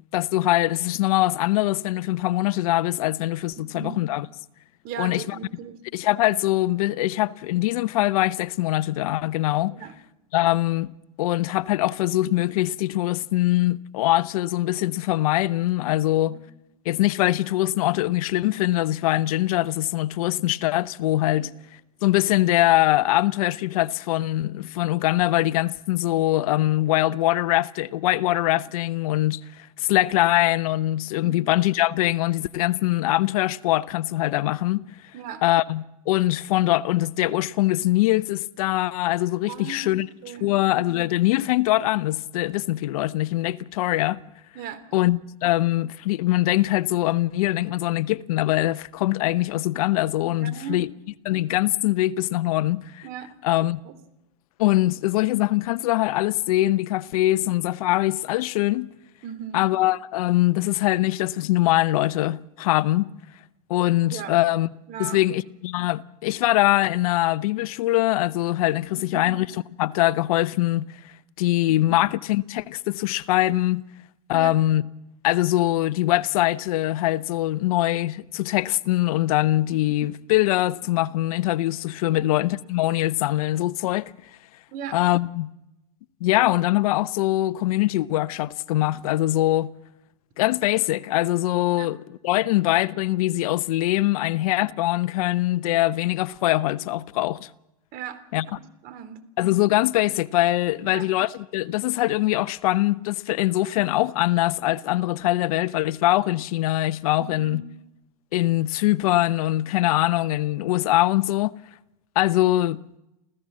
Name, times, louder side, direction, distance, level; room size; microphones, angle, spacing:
voice 1, 0.1-4.3 5.0-5.4 5.9-9.8 10.3-10.9 11.2-16.4 16.9-21.5 22.0-34.9 35.4-40.1 40.4-44.2 44.9-50.9 51.2-53.1 53.4-53.8 54.6-58.9 59.5-63.1 63.7-69.5 69.8-70.9 71.4-73.8 74.3-74.8 75.2-84.1 84.9-85.5 86.2-89.7 90.4-97.5 98.3-98.5 99.4-107.6 108.3-111.6 112.2-112.8, left 16 dB, 65° left, 0.8 m, -23 dB
voice 2, 3.6-4.0 4.8-5.8 9.7-9.9 16.3-16.4 21.3-21.5 31.2-31.5 35.1-35.4 39.5-40.5 44.5-45.0 50.3-50.8 53.0-53.3 53.8-53.9 59.2-59.6 64.1-64.3 64.9-65.3 69.1-69.3 71.7-72.0 74.3-74.6 82.1-82.3 84.7-85.0 91.8-91.9 97.9-98.2 98.5-99.2 100.8-101.1 107.3-107.6, right 9 dB, 50° right, 3.2 m, -37 dB
28.5 x 15.5 x 7.5 m
hypercardioid pair, 110°, 19 cm